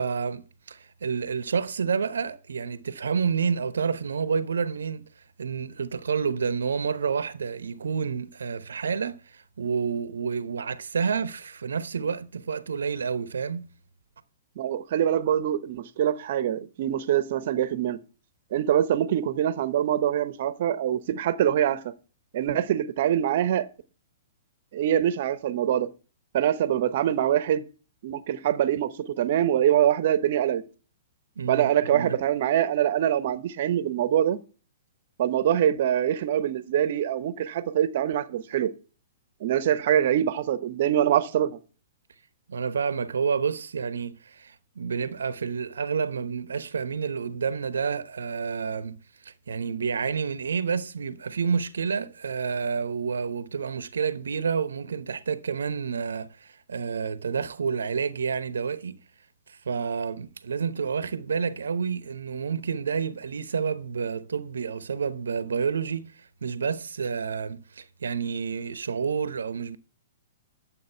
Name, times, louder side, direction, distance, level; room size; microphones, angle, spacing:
voice 1, 0.0-5.0 5.4-13.7 31.4-32.2 42.5-49.0 49.2-59.0 59.5-69.8, right 6 dB, 85° right, 1.0 m, -29 dB
voice 2, 14.6-18.0 18.5-21.9 22.3-23.7 24.7-25.9 26.3-27.6 28.0-30.6 31.5-34.4 35.2-38.7 39.4-41.6, right 10 dB, 60° right, 1.0 m, -24 dB
12.0 x 7.5 x 4.5 m
hypercardioid pair, 125°, 0 cm